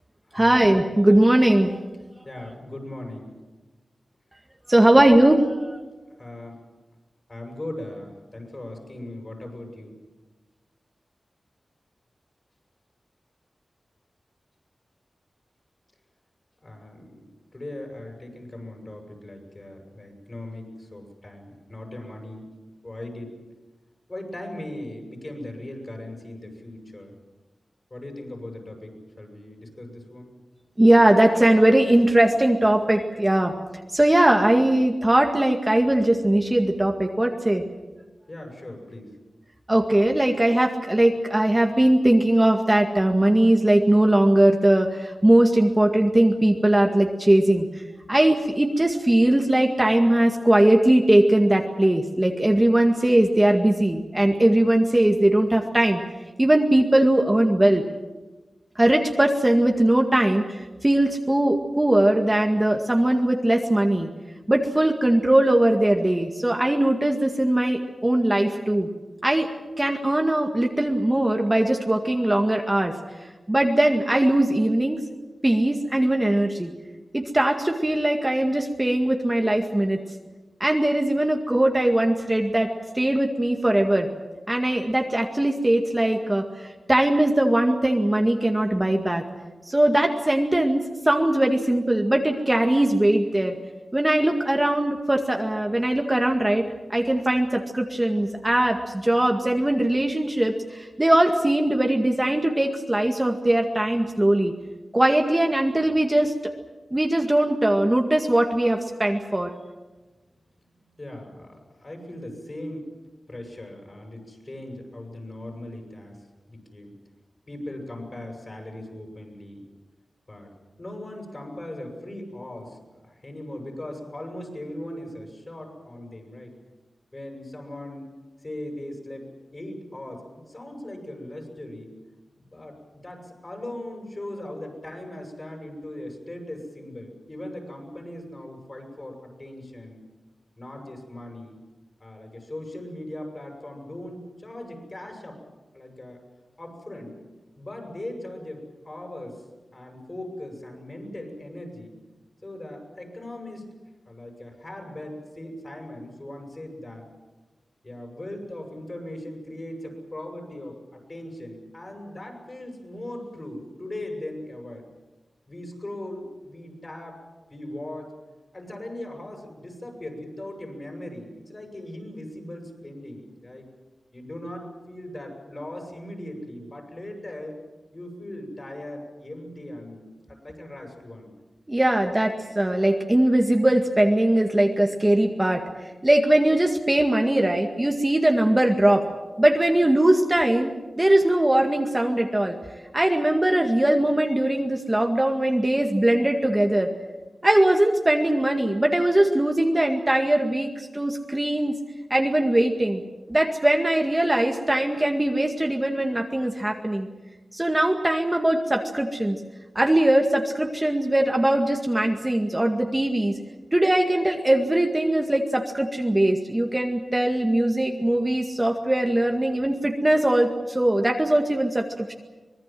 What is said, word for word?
Hi, good morning. Yeah, good morning. So, how are you? Uh, I'm good. Uh, thanks for asking me. What about you? Um, today I taken come on topic like uh, the economics of time, not a money. Why did why time may become the real currency in the future? What do you think about the topic? Shall we discuss this one? Yeah, that's a very interesting topic. Yeah. So, yeah, I thought like I will just initiate the topic. What say? Yeah, sure, please. Okay, like I have like I have been thinking of that uh, money is like no longer the most important thing people are like chasing. I f- it just feels like time has quietly taken that place. Like everyone says they are busy and everyone says they don't have time. Even people who earn well. A rich person with no time feels po- poor than the someone with less money but full control over their day. So I notice this in my own life too. I can earn a little more by just working longer hours, but then I lose evenings, peace, and even energy. It starts to feel like I am just paying with my life minutes. And there is even a quote I once read that stayed with me forever. And I that actually states like uh, time is the one thing money cannot buy back. So that sentence sounds very simple, but it carries weight there. When I look around for su- uh, when I look around, right, I can find subscriptions, apps, jobs, and even relationships. They all seemed very designed to take slice of their time slowly, quietly, and until we just we just don't uh, notice what we have spent for. Yeah, uh, I feel the same pressure, and it's strange how the normal it has became. People compare salaries openly, but no one compares a free hours anymore because almost everyone is a short on them, right? When someone say they slept eight hours, it sounds like a luxury, but that's alone shows how the time has turned into a status symbol. Even the companies now fight for attention, not just money. Uh, like a social media platform don't charge a cash up like a upfront, but they charge a hours and focus and mental energy. So the economist uh, like uh, Herbert Si- Simons once said that yeah, wealth of information creates a poverty of attention, and that feels more true today than ever. We scroll, we tap, we watch, and suddenly a horse disappear without a memory. It's like an invisible spending, right? You do not feel that loss immediately, but later you feel tired, empty, and uh, like a rushed one. Yeah, that's uh, like invisible spending is like a scary part. Like when you just pay money, right, you see the number drop. But when you lose time, there is no warning sound at all. I remember a real moment during this lockdown when days blended together. I wasn't spending money, but I was just losing the entire weeks to screens and even waiting. That's when I realized time can be wasted even when nothing is happening. So now time about subscriptions. Earlier, subscriptions were about just magazines or the T Vs. Today, I can tell everything is like subscription based. You can tell music, movies, software, learning, even fitness also. That is also even subscription.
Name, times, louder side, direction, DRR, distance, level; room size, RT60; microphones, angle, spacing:
voice 1, 0.3-1.8 4.7-5.8 30.8-33.5 33.9-37.6 39.7-47.7 48.1-56.0 56.4-57.8 58.8-64.1 64.5-68.9 69.2-69.5 69.8-72.9 73.5-75.0 75.4-76.7 77.1-80.0 80.6-82.7 82.9-84.1 84.5-89.2 89.7-93.6 93.9-96.6 96.9-104.5 104.9-106.3 106.9-109.5 181.7-189.1 189.4-192.6 192.9-196.9 197.4-201.7 202.1-203.0 203.3-207.1 207.5-209.4 209.8-213.4 213.7-222.1, right 1 dB, 20° right, 2 dB, 2.0 m, -20 dB
voice 2, 2.2-3.4 6.1-6.6 7.3-10.0 16.6-17.3 17.5-22.5 22.8-23.4 24.1-27.1 27.9-30.3 38.3-39.1 110.9-112.9 113.3-116.2 116.5-116.9 117.5-119.6 120.3-120.5 120.8-126.6 127.1-128.1 128.4-131.9 132.4-132.8 133.0-140.0 140.6-141.6 142.0-145.4 145.7-146.2 146.6-147.2 147.6-149.4 149.7-151.9 152.4-153.7 154.1-157.0 157.8-164.8 165.5-167.2 167.5-168.1 168.5-173.7 174.1-177.6 177.9-180.0 180.3-181.3, left 1 dB, 40° left, 3 dB, 7.9 m, -39 dB
25.0 x 20.5 x 7.8 m, 1.2 s
wide cardioid pair, 70°, 0 cm